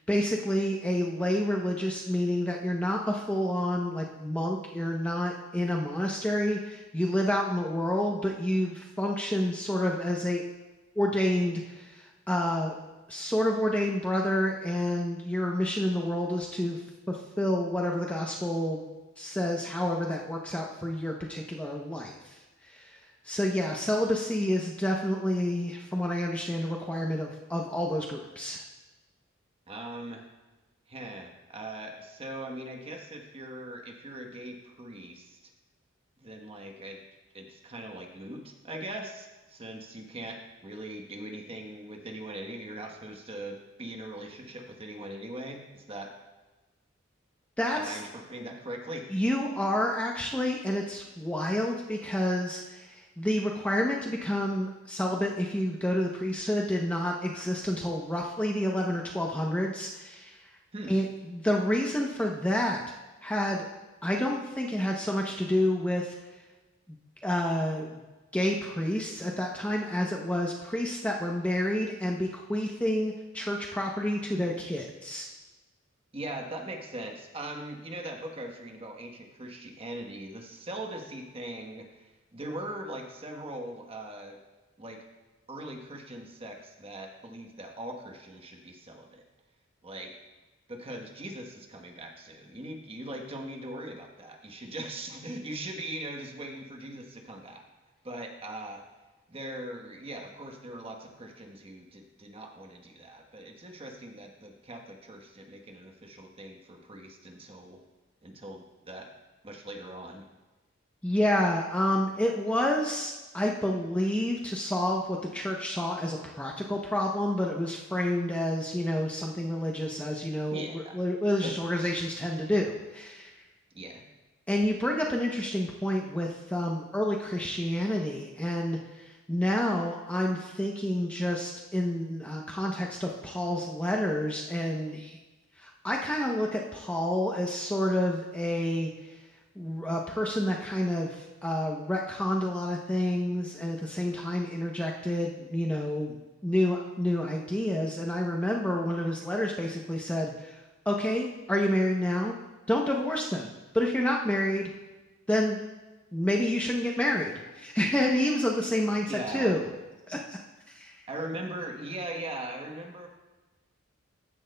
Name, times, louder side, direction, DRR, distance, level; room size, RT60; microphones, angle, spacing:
voice 1, 0.1-10.4 11.0-12.8 13.1-22.3 22.6-23.0 23.2-28.6 47.6-48.0 49.1-60.4 60.9-62.8 63.2-63.7 64.0-66.1 67.2-68.0 68.3-75.3 111.0-123.3 124.5-135.2 135.6-138.9 139.6-146.1 146.4-150.6 150.9-152.3 152.7-154.7 155.3-155.6 156.1-159.7 160.1-160.4 160.7-161.0, left 1 dB, 5° left, -1 dB, 0.7 m, -29 dB
voice 2, 29.7-30.3 30.9-35.4 36.2-37.0 37.3-46.1 47.7-49.1 60.7-60.9 76.1-84.4 84.8-85.0 85.5-89.2 89.8-90.1 90.7-97.6 98.0-98.8 99.3-107.8 108.2-109.1 109.4-110.2 120.5-121.0 121.4-121.7 123.7-124.0 159.1-159.6 161.1-163.1, right 1 dB, 30° right, 3 dB, 1.1 m, -40 dB
15.0 x 10.5 x 2.2 m, 1.1 s
head